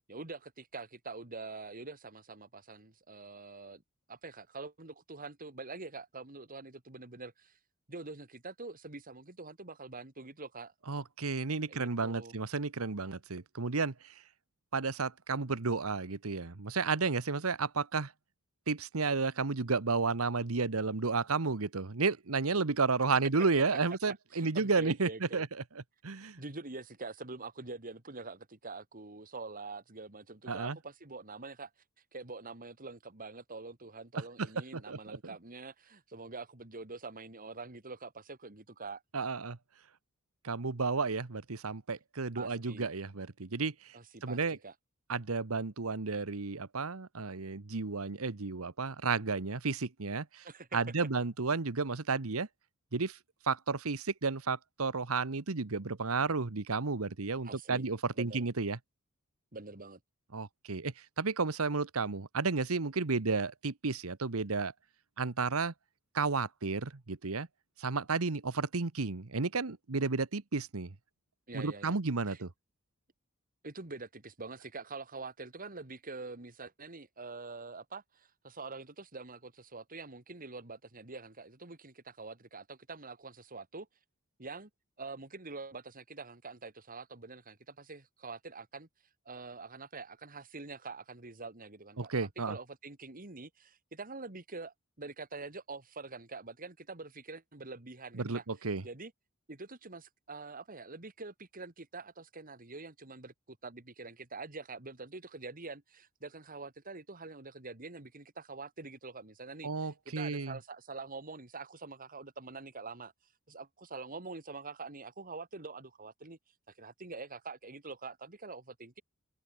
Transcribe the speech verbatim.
Ya udah ketika kita udah, ya udah sama-sama pasangan, eee, apa ya, Kak, kalau menurut Tuhan tuh balik lagi ya, Kak, kalau menurut Tuhan itu tuh bener-bener jodohnya kita tuh sebisa mungkin Tuhan tuh bakal bantu gitu loh, Kak. Oke, ini ini Kayak keren banget gitu. sih, maksudnya ini keren banget sih. Kemudian pada saat kamu berdoa gitu ya, maksudnya ada nggak sih, maksudnya apakah tipsnya adalah kamu juga bawa nama dia dalam doa kamu gitu? Ini nanyanya lebih ke arah rohani dulu ya, eee, maksudnya ini juga Oke nih. oke oke. Jujur iya sih, Kak, sebelum aku jadian pun ya, Kak, ketika aku sholat segala macam tuh, Kak, Heeh. aku pasti bawa namanya, Kak. Kayak bawa namanya tuh lengkap banget, "Tolong Tuhan, tolong ini nama lengkapnya, semoga aku berjodoh sama ini orang," gitu loh, Kak, pasti aku kayak gitu, Kak. Heeh heeh. Kamu bawa ya berarti sampai ke doa Pasti. juga ya berarti. Jadi Pasti pasti, sebenarnya Kak. ada bantuan dari apa, eee, jiwany eh, jiwa apa, raganya, fisiknya, ada bantuan juga maksud tadi ya, jadi f faktor fisik dan faktor rohani itu juga berpengaruh di kamu berarti ya untuk Asli, tadi bener. overthinking itu ya? Bener banget. Oke. Eh, tapi kalau misalnya menurut kamu, ada nggak sih mungkin beda tipis ya atau beda antara khawatir gitu ya, sama tadi nih overthinking. Ini kan beda-beda tipis nih. Iya Menurut iya iya. kamu gimana tuh? Itu beda tipis banget sih, Kak. Kalau khawatir itu kan lebih ke misalnya nih, eee, apa, seseorang itu tuh sedang melakukan sesuatu yang mungkin di luar batasnya dia kan, Kak. Itu tuh bikin kita khawatir, Kak, atau kita melakukan sesuatu yang, eee, mungkin di luar batasnya kita kan, Kak, entah itu salah atau benar kan. Kita pasti khawatir akan, eee, akan apa ya, akan hasilnya, Kak, akan result-nya gitu kan, Kak. Oke, Tapi heeh. kalau overthinking ini, kita kan lebih ke dari katanya aja over kan, Kak, berarti kan kita berpikiran berlebihan kan, Berle Kak. oke. Jadi itu tuh cuma sek eee, apa ya, lebih ke pikiran kita atau skenario yang cuman berkutat di pikiran kita aja, Kak, belum tentu itu kejadian. Sedangkan khawatir tadi itu hal yang udah kejadian yang bikin kita khawatir gitu loh, Kak. Misalnya nih, kita ada Oke. salah sa salah ngomong nih, misal aku sama Kakak udah temenan nih, Kak, lama, terus aku salah ngomong nih sama Kakak nih, aku khawatir dong, "Aduh khawatir nih, sakit hati nggak ya Kakak?" Kayak gitu loh, Kak. Tapi kalau overthinking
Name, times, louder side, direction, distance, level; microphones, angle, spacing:
voice 1, 0.1-3.8 4.1-7.6 7.9-10.7 11.7-12.3 24.1-25.4 26.2-31.7 32.1-39.0 42.4-42.9 43.9-44.7 50.4-50.8 57.4-57.9 58.2-58.4 59.5-60.0 71.5-72.0 72.3-72.4 73.6-83.9 84.4-84.7 85.0-88.9 89.3-92.1 92.4-98.4 98.8-99.1 99.5-113.1 113.5-116.4 116.8-119.0, right 3 dB, 40° right, 2.7 m, -45 dB
voice 2, 10.9-14.2 14.7-18.1 18.7-25.5 26.0-26.4 30.5-30.8 34.4-34.5 34.7-35.3 39.1-39.6 40.4-44.0 44.2-44.6 45.1-50.5 50.7-52.5 52.9-53.2 53.4-58.8 60.3-64.7 65.2-65.7 66.1-67.5 67.8-70.9 71.5-72.5 92.0-92.6 98.1-98.8 109.6-110.6, right 4 dB, 85° right, 1.2 m, -32 dB
head